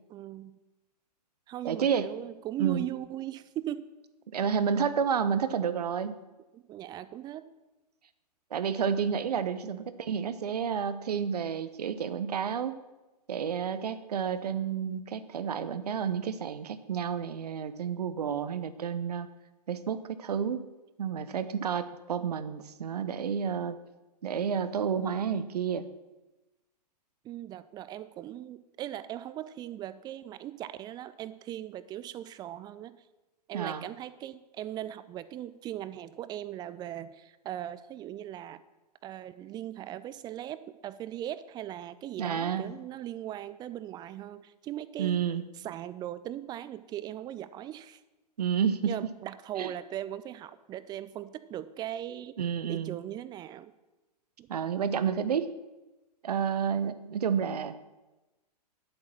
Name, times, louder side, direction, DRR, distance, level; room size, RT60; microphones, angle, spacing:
voice 1, 0.1-0.6 1.5-3.9 6.5-7.5 27.2-32.9 33.5-38.6 39.0-45.2 45.6-48.0 48.9-52.3 52.7-53.7 54.4-54.5, right 12 dB, 20° right, 15 dB, 0.5 m, -39 dB
voice 2, 1.6-2.1 2.6-2.8 4.3-6.2 8.5-12.8 13.3-19.3 19.7-20.6 21.0-23.8 24.2-25.9 33.5-33.8 42.2-42.7 45.0-45.4 48.4-49.0 49.6-49.7 52.4-52.9 54.5-55.5 56.2-57.8, right 7 dB, 70° right, 13 dB, 0.9 m, -30 dB
11.0 x 7.9 x 6.0 m, 1.1 s
figure-of-eight pair, 115°, 21 cm